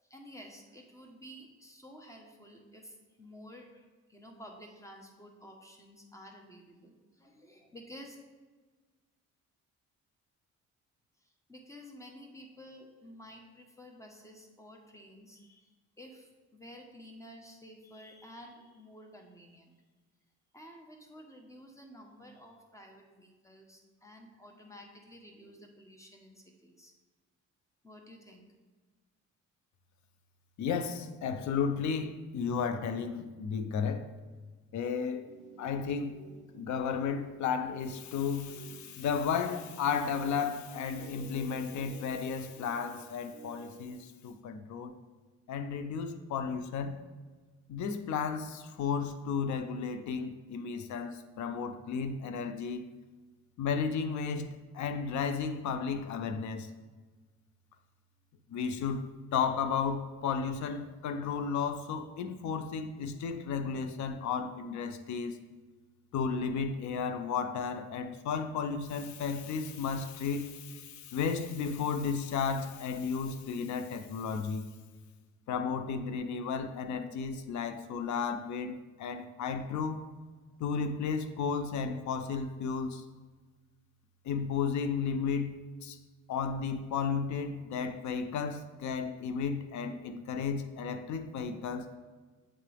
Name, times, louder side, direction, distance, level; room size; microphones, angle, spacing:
voice 1, 0.0-8.2 11.2-19.7 20.5-26.9 27.8-28.5, equal, 10° left, 1.0 m, -52 dB
voice 2, 30.6-34.1 34.7-35.3 35.6-36.3 36.5-44.9 45.5-47.0 47.7-52.8 53.6-56.7 58.5-59.0 59.3-65.4 66.1-74.7 75.5-80.1 80.6-83.0 84.2-86.0 86.3-91.9, left 6 dB, 70° left, 0.6 m, -33 dB
sound 1, 35.2-43.8, right 5 dB, 25° right, 1.4 m, -52 dB
7.9 x 3.7 x 3.4 m
cardioid pair, 90°, 30 cm